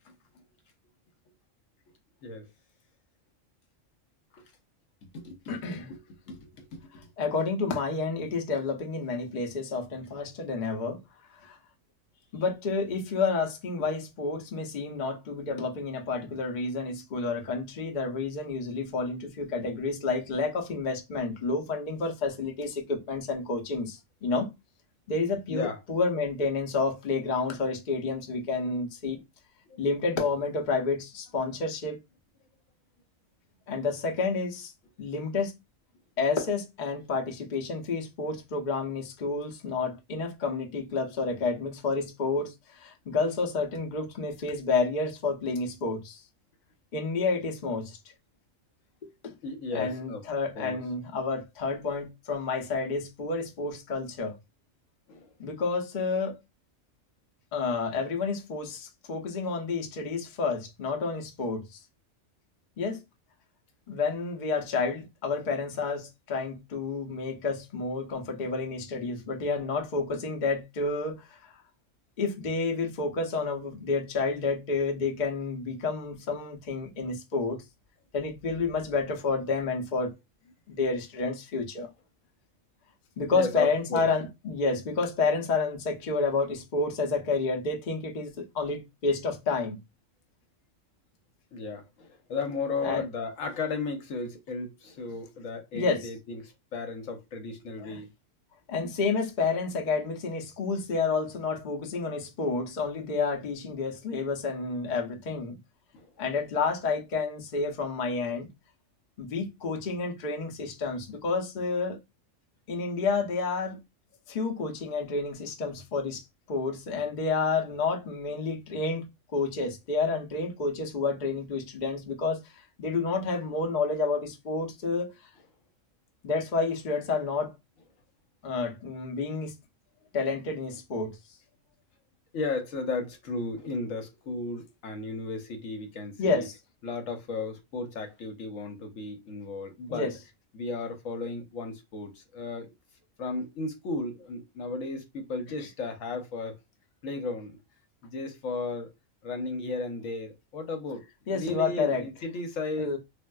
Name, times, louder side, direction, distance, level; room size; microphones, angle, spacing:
voice 1, 0.0-0.4 2.2-2.5 4.3-4.4 5.1-6.0 6.3-6.8 25.5-25.8 29.7-29.8 49.4-50.2 50.5-50.8 55.1-55.3 83.3-84.1 91.5-98.1 105.9-106.1 132.3-136.5 136.8-140.1 140.5-142.7 143.2-146.6 147.0-147.6 148.0-148.9 149.2-152.9, left 3 dB, 75° left, 1.1 m, -35 dB
voice 2, 5.5-5.9 7.2-11.0 11.4-11.6 12.3-24.5 25.1-29.2 29.8-32.0 33.7-34.7 35.0-35.5 36.2-46.2 46.9-48.0 49.0-49.3 49.7-54.4 55.4-56.4 57.5-61.8 62.8-63.0 63.9-71.5 72.2-77.6 78.1-80.1 80.7-81.9 83.2-89.8 92.8-93.0 95.7-96.1 97.8-98.0 98.7-105.6 106.2-108.5 109.2-112.0 112.7-113.8 114.3-116.2 116.5-119.0 119.3-122.4 122.8-125.1 126.2-127.5 128.4-129.5 130.1-131.2 136.2-136.5 139.9-140.1 151.3-152.0 152.8-153.0, left 4 dB, 45° left, 0.7 m, -30 dB
3.5 x 2.4 x 2.2 m
omnidirectional pair, 1.4 m